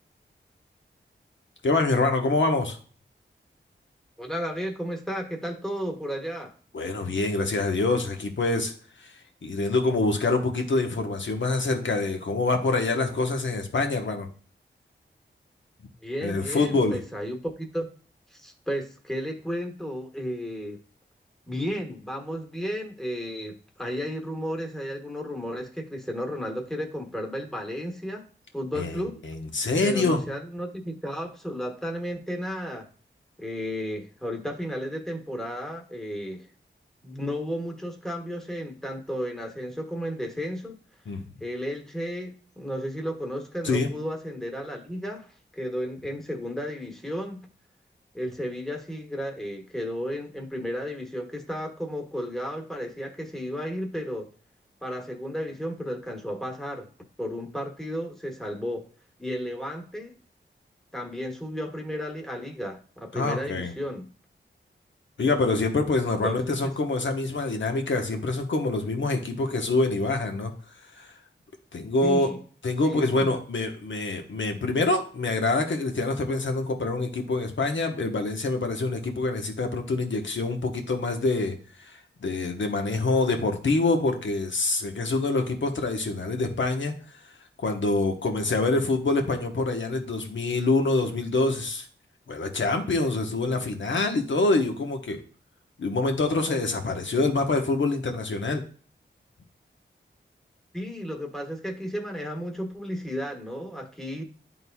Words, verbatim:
¿Qué más, mi hermano? ¿Cómo vamos? Hola Gabriel, ¿cómo está? ¿Qué tal todo por allá? Bueno, bien, gracias a Dios. Aquí pues intento como buscar un poquito de información más acerca de cómo va por allá las cosas en España, hermano. En Bien, el bien, fútbol. pues hay un poquito, pues, ¿qué le cuento? Eh, bien, vamos bien. Eh, ahí hay rumores, hay algunos rumores que Cristiano Ronaldo quiere comprar el Valencia Fútbol ¿En, Club, en pero no se serio? ha notificado absolutamente nada. Eh, ahorita a finales de temporada eh, no hubo muchos cambios en tanto en ascenso como en descenso. Mm. El Elche, no sé si lo conozcan, no Sí. pudo ascender a la liga, quedó en, en segunda división. El Sevilla sí gra- eh, quedó en, en primera división, que estaba como colgado y parecía que se iba a ir, pero para segunda división, pero alcanzó a pasar. Por un partido se salvó. Y el Levante también subió a primera li- a liga, a Ah, primera ok. división. Oiga, pero siempre pues normalmente Entonces, son pues como esa misma dinámica, siempre son como los mismos equipos que suben y bajan, ¿no? Tengo, sí, tengo sí, pues bueno, sí. me, me, me- primero me agrada que Cristiano esté pensando en comprar un equipo en España. El Valencia me parece un equipo que necesita de pronto una inyección un poquito más de de, de manejo deportivo, porque sé que es uno de los equipos tradicionales de España. Cuando comencé a ver el fútbol español por allá en el dos mil uno, dos mil dos, fue la Champions, estuvo en la final y todo, y yo como que de un momento a otro se desapareció del mapa del fútbol internacional. Sí, lo que pasa es que aquí se maneja mucho publicidad, ¿no? Aquí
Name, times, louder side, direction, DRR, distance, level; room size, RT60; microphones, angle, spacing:
voice 1, 1.6-2.8 6.7-8.7 9.0-14.3 16.2-17.0 28.7-30.2 41.1-41.3 43.6-43.9 63.1-63.7 65.2-70.5 70.9-71.1 71.7-72.3 72.6-87.2 87.6-91.9 92.3-95.2 95.8-98.6, left 3 dB, 75° left, 4 dB, 1.1 m, -26 dB
voice 2, 4.2-6.5 16.0-17.9 18.3-20.8 21.5-28.3 28.5-29.2 29.8-32.9 33.4-36.5 37.0-40.8 41.4-47.5 48.1-54.3 54.8-56.9 57.2-58.9 59.2-60.1 60.9-64.1 66.2-66.5 72.0-72.4 72.8-73.4 100.7-104.2, equal, ahead, 2 dB, 1.3 m, -33 dB
11.0 x 3.8 x 2.3 m, 0.43 s
wide cardioid pair, 95°, 20 cm